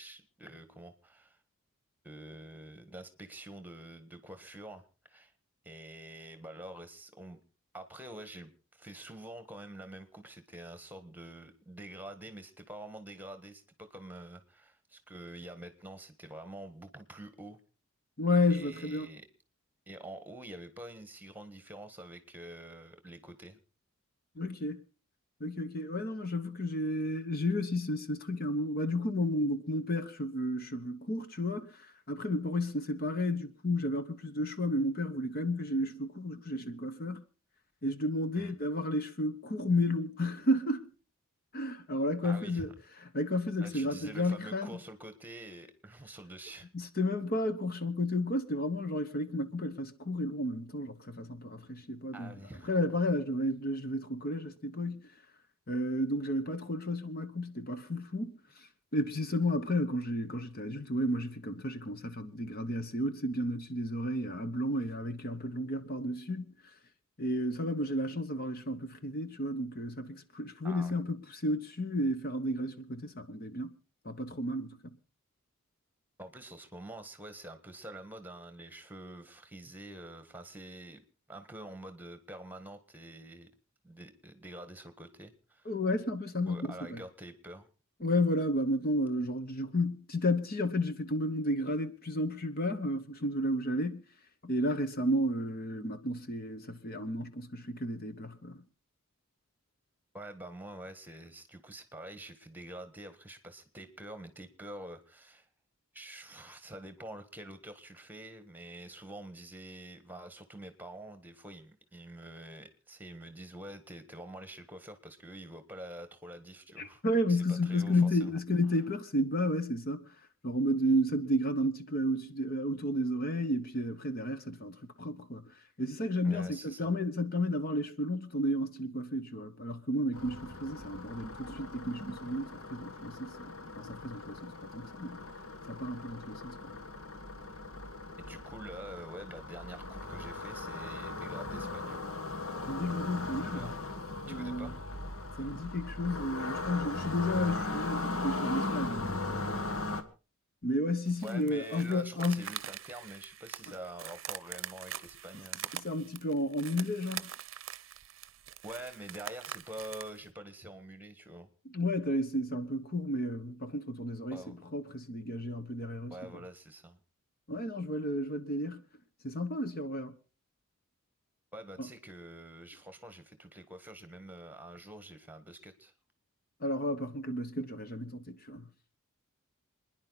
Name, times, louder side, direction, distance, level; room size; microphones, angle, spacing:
voice 1, 0.0-1.4 2.0-4.8 5.1-5.3 5.6-7.4 7.7-17.6 18.5-19.2 19.9-23.6 38.3-38.5 42.2-42.7 43.6-46.7 52.1-52.8 70.6-71.0 76.2-81.0 81.3-83.5 83.8-85.7 86.5-87.7 100.1-105.5 105.9-117.0 117.3-118.7 126.2-126.9 138.2-142.1 143.5-143.8 144.3-144.8 151.2-155.7 158.6-161.5 164.3-164.6 166.1-167.0 171.5-175.9, right 1 dB, 10° right, 1.6 m, -47 dB
voice 2, 18.2-19.1 24.4-24.8 25.4-37.2 37.8-40.8 41.5-42.7 43.1-44.7 46.7-52.3 52.6-55.1 55.7-58.3 58.9-66.5 67.2-73.7 74.0-74.7 85.7-87.0 88.0-94.0 94.4-98.6 116.8-120.1 120.4-125.4 125.8-135.2 135.7-136.7 142.7-143.7 144.2-144.7 145.4-149.6 150.6-152.5 155.7-157.3 161.7-166.1 167.5-168.8 169.2-170.1 171.8-171.9 176.6-178.7, left 1 dB, 45° left, 1.1 m, -32 dB
sound 1, 130.1-150.0, left 2 dB, 80° left, 1.7 m, -39 dB
sound 2, 151.1-160.2, right 10 dB, 65° right, 0.7 m, -43 dB
27.5 x 10.5 x 4.1 m
head